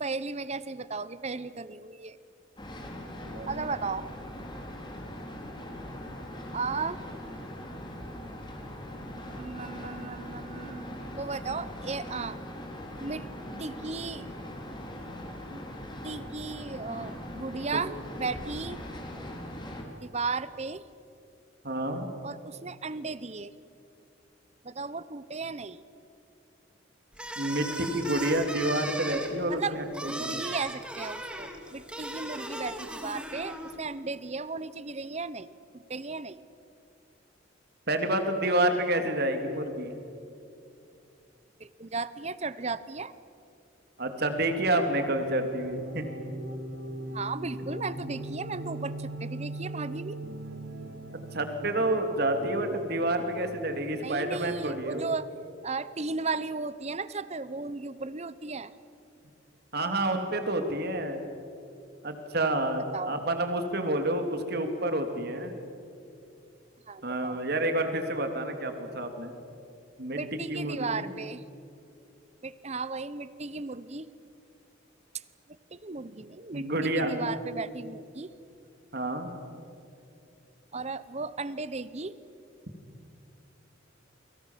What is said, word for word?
पहेली में कैसे ही बताओगी, पहेली तो नहीं हुई है। अच्छा बताओ। आ तो बताओ ए आ मिट्टी की मिट्टी की गुड़िया बैठी दीवार पे, हाँ, और उसने अंडे दिए, बताओ वो टूटे या नहीं? मिट्टी की गुड़िया दीवार पे बैठी और मतलब मुर्गी कह सकते हैं उसको, मिट्टी की मुर्गी बैठी दीवार पे, उसने अंडे दिए, वो नीचे गिरेंगे या नहीं, टूटेंगे या नहीं? पहली बात तो दीवार पे कैसे जाएगी मुर्गी? बिल्कुल जाती है, चढ़ जाती है। अच्छा देखिए आपने कभी चढ़ती हुई? हाँ बिल्कुल, मैंने तो देखी है, मैंने तो ऊपर छत पे भी देखी है, भागी भी। छत पे तो जाती है बट दीवार पे कैसे चढ़ेगी? स्पाइडरमैन थोड़ी है। जो टीन वाली वो होती है ना छत, वो उनके ऊपर भी होती है। हाँ हाँ उन पे तो होती है। अच्छा आप मतलब उस पे बोलो, उसके ऊपर होती है। हाँ यार एक बार फिर से बताना क्या पूछा आपने? मिट्टी की दीवार पे, हाँ वही मिट्टी की मुर्गी, मिट्टी की मुर्गी नहीं, मिट्टी की दीवार पे बैठी मुर्गी, हाँ, और वो अंडे देगी,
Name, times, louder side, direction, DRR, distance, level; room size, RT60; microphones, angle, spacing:
voice 1, 0.0-2.2 3.5-4.1 6.5-7.0 9.4-12.4 13.0-13.3 13.6-14.3 15.5-15.6 16.0-18.8 20.0-20.8 22.2-23.5 24.6-25.8 29.5-29.8 30.0-36.4 41.6-43.1 47.1-50.2 54.0-55.3 55.6-58.7 62.9-63.1 66.9-67.4 70.1-71.4 72.4-74.1 75.1-75.2 75.7-78.3 80.7-82.2, right 4 dB, 35° right, 16 dB, 0.9 m, -35 dB
sound 1, 2.6-19.8, left 1 dB, 25° left, 3.5 m, -41 dB
voice 2, 3.2-3.7 17.7-17.8 21.6-22.1 27.4-30.5 37.9-39.9 44.0-46.1 51.3-55.1 59.7-61.3 62.0-65.5 67.0-69.3 70.0-71.1 76.5-77.2 78.9-79.3, right 1 dB, 55° right, 6 dB, 2.9 m, -29 dB
sound 2, 27.1-33.8, right 1 dB, 5° right, 2.3 m, -38 dB
sound 3, 45.6-54.8, right 1 dB, 75° right, 2.5 m, -40 dB
29.5 x 24.0 x 7.5 m, 2.6 s
head